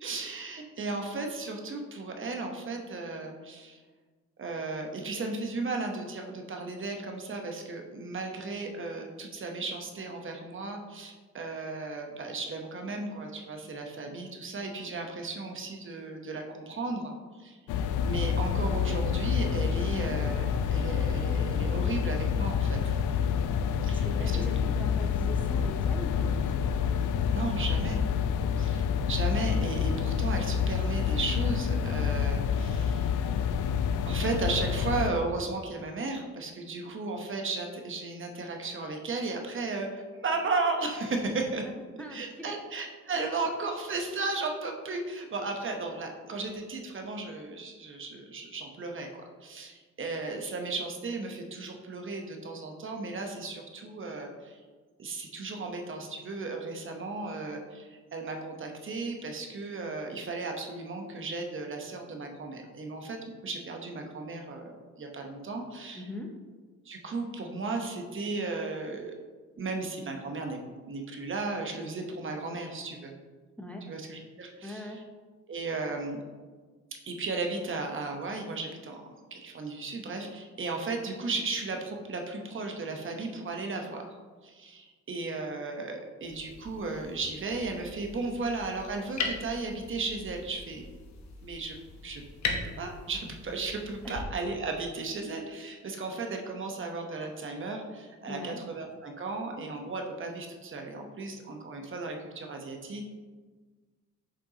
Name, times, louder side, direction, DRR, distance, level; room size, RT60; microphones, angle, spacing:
voice 1, 0.0-3.8 4.4-22.9 23.8-24.4 26.3-26.4 27.3-28.0 28.6-33.1 34.0-41.7 42.1-49.1 49.4-54.6 55.0-66.0 66.8-69.1 69.6-70.6 70.9-73.1 73.9-74.9 75.5-76.2 77.0-79.0 79.3-84.1 84.4-90.8 91.4-91.8 92.0-92.2 92.8-103.1, right 3 dB, 40° right, 3 dB, 0.9 m, -35 dB
sound 1, 17.7-35.1, left 7 dB, 85° left, 0.5 m, -28 dB
voice 2, 23.8-26.7 41.6-42.6 65.9-66.3 73.6-73.8 74.6-75.0 94.0-94.2 98.3-98.6, left 1 dB, 5° left, 1 dB, 0.7 m, -41 dB
sound 2, 86.2-94.2, left 4 dB, 65° left, 1.0 m, -39 dB
7.0 x 5.2 x 2.8 m, 1.4 s
cardioid pair, 90°, 30 cm